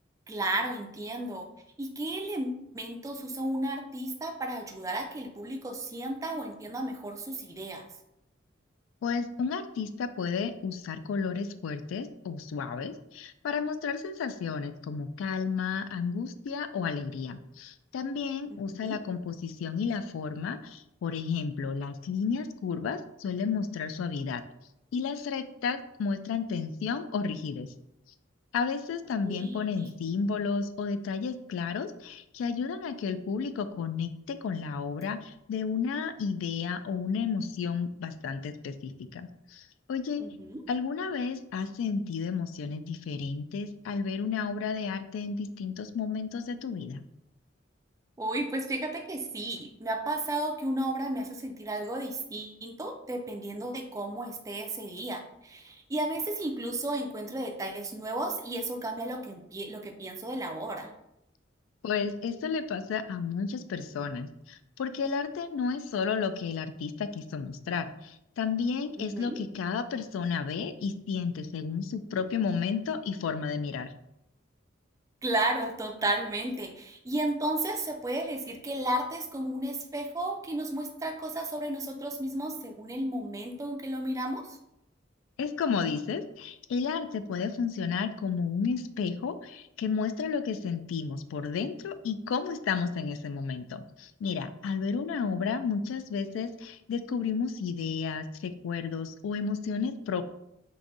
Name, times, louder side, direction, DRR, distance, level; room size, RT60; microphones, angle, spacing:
voice 1, 0.3-1.5 1.8-7.9 18.5-19.0 29.3-29.9 40.2-40.6 48.2-60.9 69.0-69.4 75.2-84.6, right 1 dB, 15° right, 4 dB, 0.3 m, -33 dB
voice 2, 9.0-24.4 24.9-27.7 28.5-40.2 40.7-47.0 61.8-73.9 85.4-100.2, left 5 dB, 85° left, 12 dB, 0.3 m, -32 dB
4.6 x 2.6 x 2.5 m, 0.84 s
head